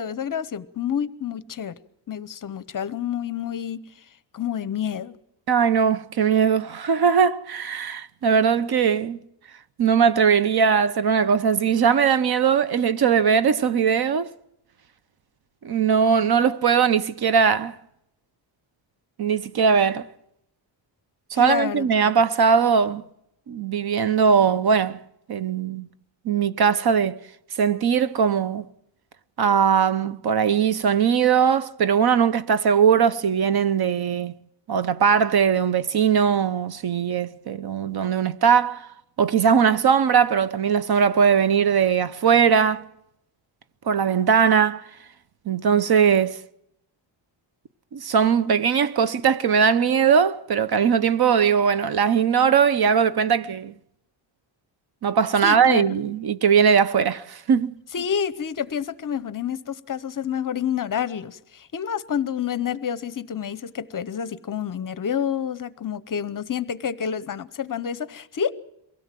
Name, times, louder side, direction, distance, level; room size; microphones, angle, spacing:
voice 1, 0.0-1.7 2.1-3.9 4.3-5.1 21.3-22.1 55.4-55.8 57.9-68.5, left 8 dB, 45° left, 0.8 m, -28 dB
voice 2, 5.5-9.2 9.8-14.3 15.6-17.8 19.2-20.1 21.3-23.0 23.5-25.0 25.3-25.9 26.2-27.2 27.6-28.6 29.4-34.3 34.7-42.8 43.9-44.8 45.5-46.4 47.9-53.7 55.0-57.7, right 7 dB, 55° right, 0.8 m, -20 dB
23.5 x 17.0 x 7.6 m
wide cardioid pair, 160°, 46 cm